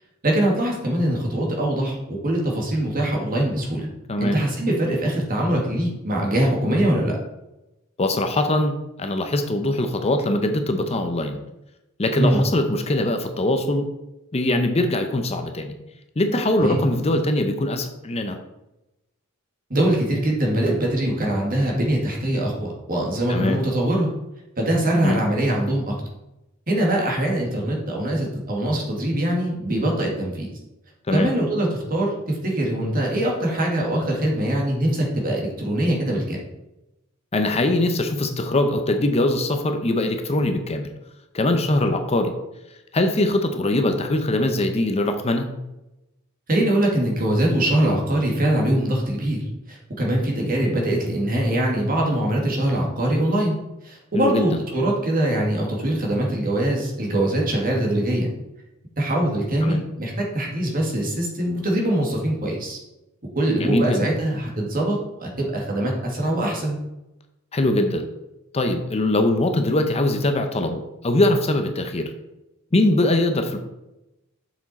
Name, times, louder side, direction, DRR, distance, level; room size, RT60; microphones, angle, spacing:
voice 1, 0.2-3.9 4.2-7.2 12.2-12.4 16.6-16.8 19.7-24.1 24.6-25.9 26.7-30.5 31.1-36.4 46.5-53.6 53.8-58.3 59.0-62.8 63.4-66.8, right 1 dB, 40° right, -1 dB, 2.1 m, -23 dB
voice 2, 4.1-4.4 8.0-11.4 12.0-13.8 14.3-15.7 16.2-18.4 23.3-23.6 25.0-25.2 31.1-31.3 37.3-40.9 41.3-42.3 42.9-45.5 54.1-54.5 59.6-59.8 63.6-64.1 67.5-68.0 68.5-72.1 72.7-73.6, left 1 dB, 30° left, 6 dB, 0.7 m, -22 dB
7.3 x 6.0 x 4.2 m, 0.94 s
head